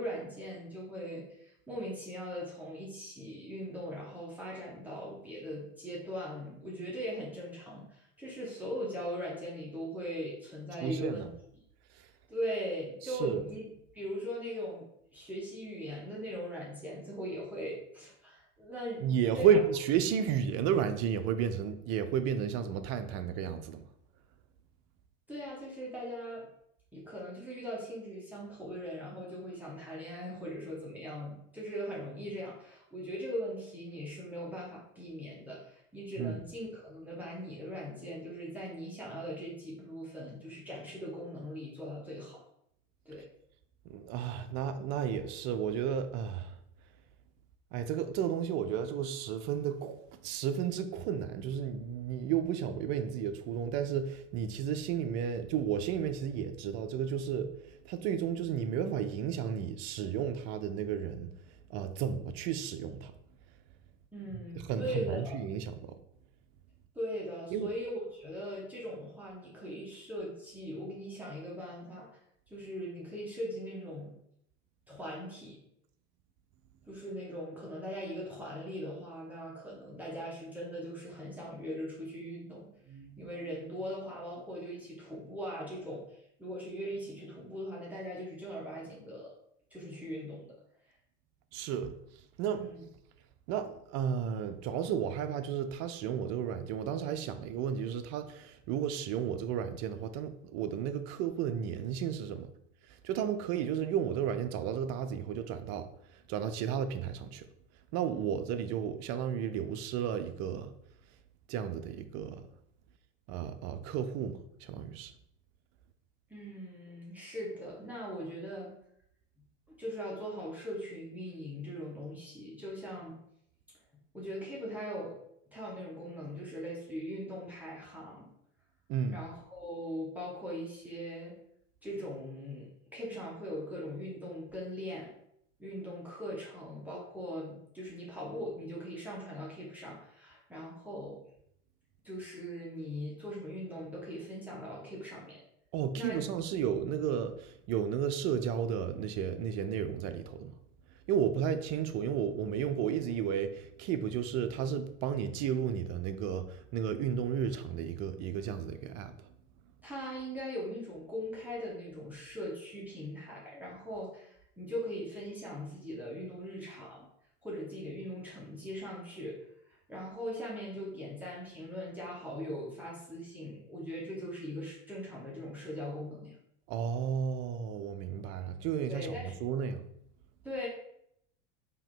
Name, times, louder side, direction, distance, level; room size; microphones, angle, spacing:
voice 1, 0.0-11.3 12.3-13.7 13.9-19.1 19.3-19.6 25.3-26.5 26.9-42.4 43.0-43.3 64.1-65.4 66.9-72.2 72.5-74.1 74.9-75.6 76.9-82.7 83.2-89.3 89.7-90.6 92.6-92.8 116.3-118.7 119.7-123.2 124.1-125.2 125.5-128.3 129.1-131.3 131.8-135.1 135.6-141.2 142.0-145.4 145.9-146.3 159.8-167.1 167.4-176.4 178.9-179.3 180.4-180.7, equal, 5° right, 1.2 m, -40 dB
voice 2, 10.8-11.3 12.0-12.1 13.0-13.4 19.0-23.8 36.2-36.4 43.9-46.5 47.7-57.5 57.8-61.3 61.7-63.1 64.5-65.9 67.5-67.8 82.9-83.4 91.5-92.0 92.4-92.7 93.5-102.5 103.0-105.9 106.3-107.4 107.9-110.7 111.5-112.4 113.3-115.1 128.9-129.2 145.7-150.5 151.1-159.1 176.7-179.8, right 8 dB, 50° right, 0.5 m, -33 dB
4.4 x 2.9 x 3.7 m
supercardioid pair, 110°, 36 cm